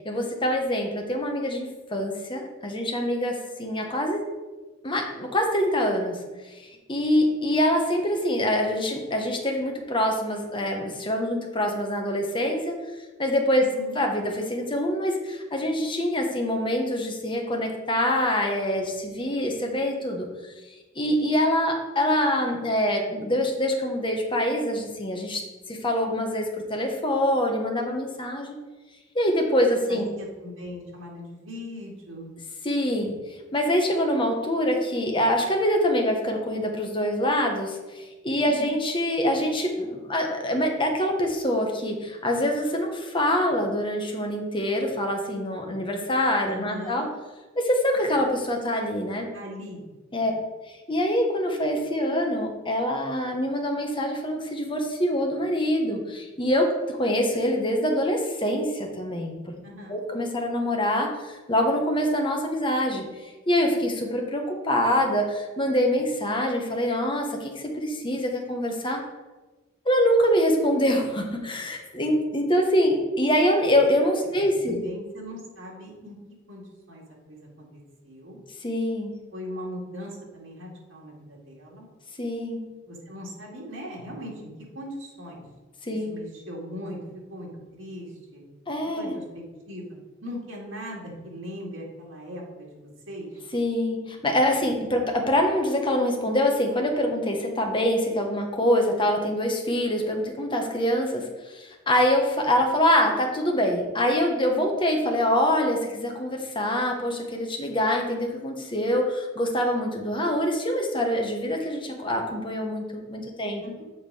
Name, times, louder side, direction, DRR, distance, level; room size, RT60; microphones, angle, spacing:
voice 1, 0.0-4.2 4.8-6.2 6.5-12.8 13.2-13.7 13.9-20.3 20.9-25.4 25.7-28.6 29.1-30.1 32.6-33.1 33.5-47.1 47.5-49.3 50.1-50.3 50.9-59.5 59.9-63.0 63.5-69.0 69.8-74.8 78.6-79.1 82.2-82.6 85.8-86.1 88.7-89.1 93.5-113.6, equal, 25° left, 2 dB, 1.1 m, -25 dB
voice 2, 13.6-14.0 29.9-32.3 38.4-38.7 46.4-47.1 49.3-49.8 50.2-50.4 59.6-60.0 74.2-74.4 74.7-76.2 76.5-78.4 79.3-81.8 82.9-85.4 86.1-88.4 89.0-93.3 113.6-113.8, equal, 75° right, -3 dB, 2.3 m, -39 dB
7.1 x 4.9 x 4.8 m, 1.2 s
head